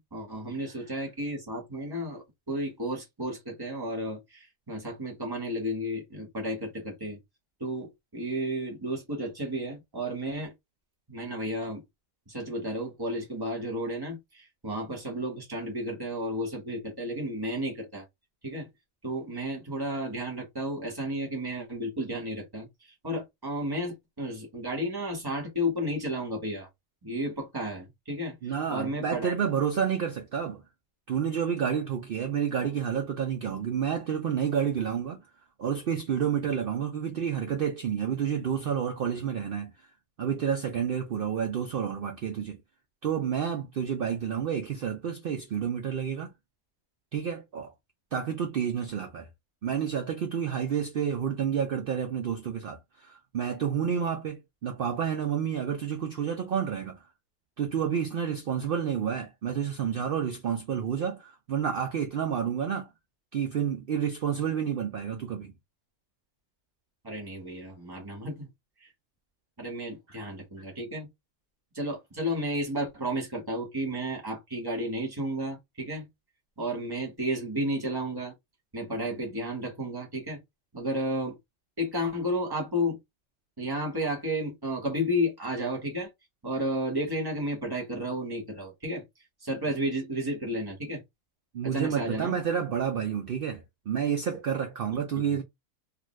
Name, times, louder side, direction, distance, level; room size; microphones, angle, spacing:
voice 1, 0.0-7.2 7.6-10.5 11.1-11.8 12.3-18.0 18.4-18.7 19.0-22.7 23.0-26.7 27.0-28.4 28.7-29.3 67.0-68.5 68.8-68.9 69.6-71.1 71.7-76.1 76.6-78.3 78.7-80.4 80.7-81.4 81.8-83.0 83.6-86.1 86.4-89.0 89.4-91.0 91.6-92.3 94.9-95.0, equal, 15° right, 1.2 m, -32 dB
voice 2, 28.4-30.6 31.1-35.2 35.6-39.7 40.2-42.6 43.0-46.3 47.1-47.7 48.1-49.3 49.6-57.0 57.6-62.9 63.3-65.5 70.1-70.2 91.5-95.4, right 8 dB, 80° right, 0.5 m, -30 dB
2.5 x 2.4 x 3.1 m
omnidirectional pair, 1.5 m